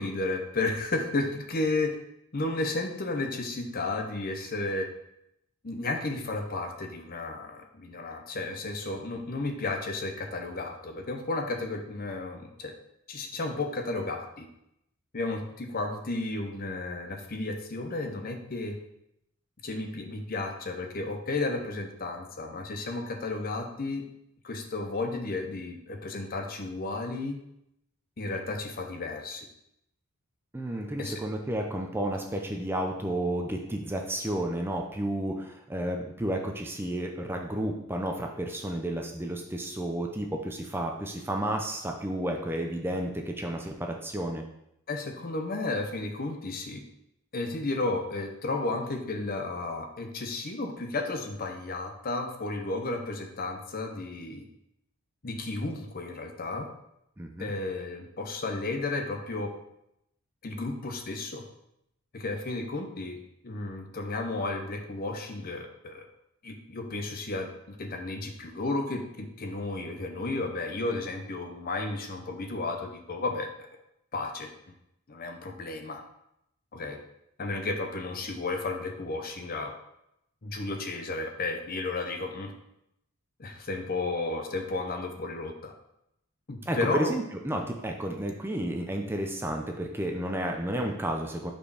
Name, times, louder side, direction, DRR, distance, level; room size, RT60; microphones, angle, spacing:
voice 1, 0.0-2.0 2.3-4.9 5.6-12.7 13.1-14.5 15.1-18.8 19.6-24.0 24.4-27.4 28.2-29.5 31.0-31.2 44.9-46.8 47.3-54.5 55.2-56.7 57.4-59.5 60.4-61.4 62.1-63.2 63.4-66.1 66.4-73.7 74.1-74.7 75.1-76.0 76.7-77.0 77.4-79.7 80.4-82.5 83.4-85.7 86.5-87.1 87.5-87.6, left 2 dB, 40° left, 5 dB, 0.7 m, -33 dB
voice 2, 30.5-44.4 57.2-57.5 86.7-91.5, right 1 dB, 10° right, 2 dB, 0.5 m, -32 dB
5.7 x 4.4 x 4.8 m, 0.81 s
head